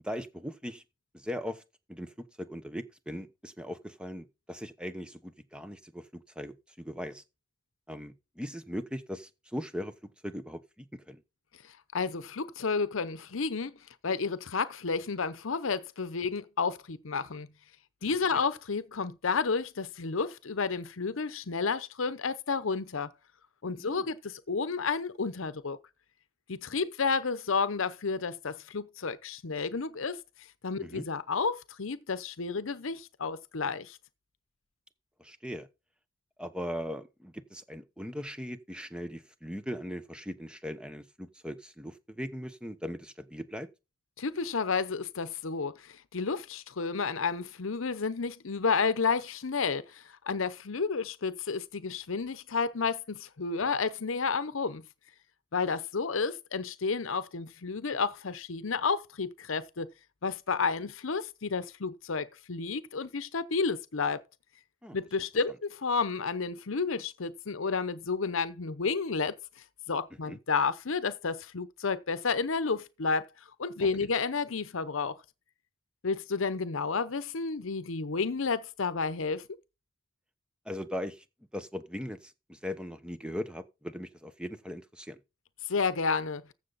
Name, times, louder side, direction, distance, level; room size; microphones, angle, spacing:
voice 1, 0.0-0.8 1.1-1.6 1.9-2.1 2.4-7.2 7.9-9.9 10.2-11.2 18.3-18.4 23.8-24.1 30.8-31.0 35.2-35.7 36.4-43.7 64.8-65.0 70.3-70.4 73.8-73.9 80.6-81.2 81.5-85.2, equal, 5° right, 1.0 m, -39 dB
voice 2, 11.9-13.7 14.0-17.5 18.0-23.1 23.6-25.8 26.5-30.2 30.6-34.0 44.2-54.8 55.5-59.9 60.2-64.2 64.9-69.3 69.9-73.3 73.6-75.2 76.0-79.5 85.7-86.4, left 4 dB, 75° left, 0.8 m, -31 dB
14.5 x 6.6 x 4.0 m
head